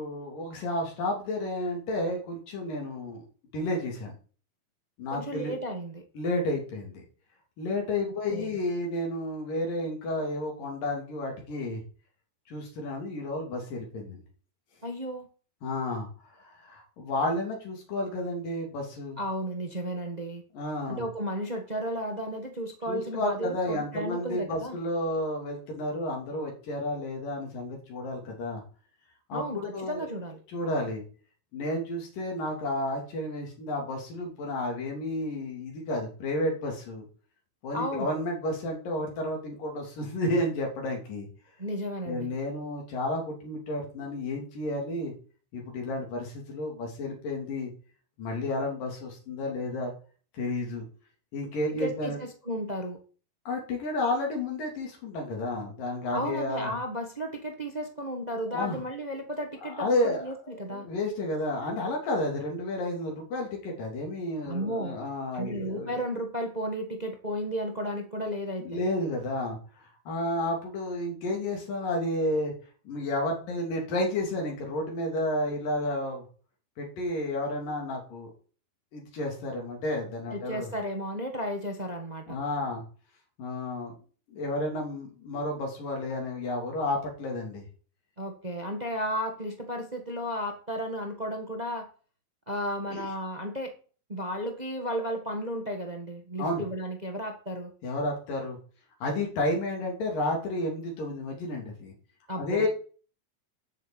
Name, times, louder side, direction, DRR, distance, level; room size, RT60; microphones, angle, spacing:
voice 1, 0.0-3.2 3.5-4.2 5.0-5.5 6.2-6.9 7.6-11.8 12.5-14.2 15.6-16.1 16.4-19.2 20.5-21.1 22.9-28.6 29.3-30.1 30.5-31.0 31.5-37.1 37.6-41.3 42.1-45.1 45.5-47.7 48.2-49.9 50.3-50.9 51.3-52.2 53.5-56.7 58.5-58.8 59.6-65.9 68.6-72.5 72.9-76.2 76.8-78.3 78.9-80.7 82.3-82.8 83.4-84.0 84.3-87.6 92.9-93.1 96.4-96.6 97.8-98.6 99.0-101.9 102.4-102.7, left 1 dB, 85° left, 0 dB, 4.7 m, -31 dB
voice 2, 5.1-6.0 8.3-8.5 14.8-15.3 19.2-20.4 20.9-24.8 29.3-30.4 37.7-38.1 41.6-42.3 51.8-53.0 56.1-60.9 64.4-65.0 65.3-68.8 80.3-82.4 88.2-91.9 92.5-93.7 94.1-97.7 102.3-102.7, equal, 40° right, 4 dB, 0.5 m, -33 dB
9.1 x 7.5 x 8.8 m, 0.40 s
omnidirectional pair, 3.8 m